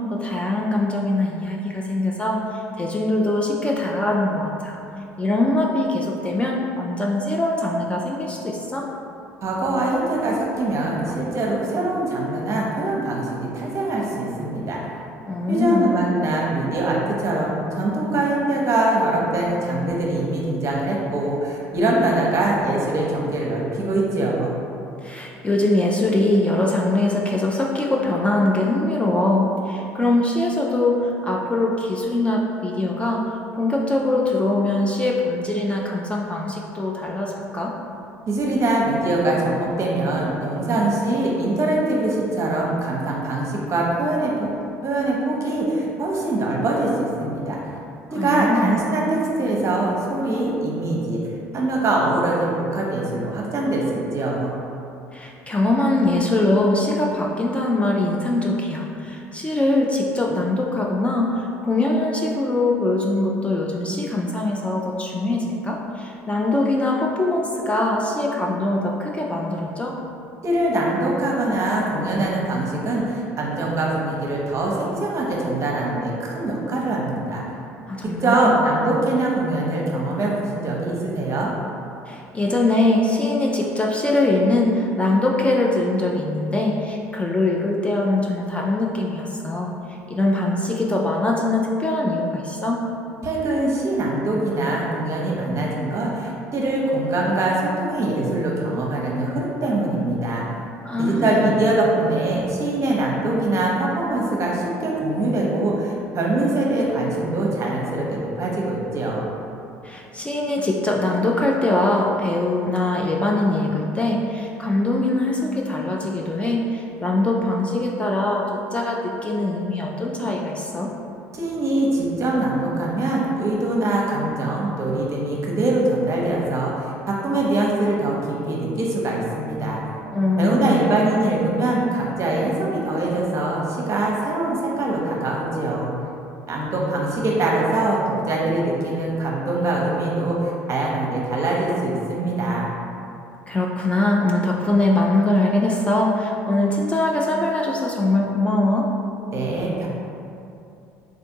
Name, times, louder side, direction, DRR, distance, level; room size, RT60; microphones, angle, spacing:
voice 1, 0.0-4.8 5.2-8.9 15.3-15.9 25.0-33.2 33.6-37.7 48.1-48.7 55.1-70.0 77.9-78.5 82.1-89.7 90.1-92.8 100.8-101.6 109.8-120.9 130.1-130.9 143.5-148.9, left 2 dB, 15° left, -2 dB, 0.4 m, -22 dB
voice 2, 9.4-14.8 15.5-24.6 38.3-44.5 44.8-47.8 48.1-51.2 51.5-54.6 70.4-77.4 78.2-81.5 93.2-100.5 101.0-109.3 121.3-129.8 130.4-135.9 136.5-142.7 149.3-149.9, right 2 dB, 40° right, -3 dB, 0.7 m, -23 dB
3.3 x 2.5 x 2.8 m, 2.6 s
hypercardioid pair, 65°, 7 cm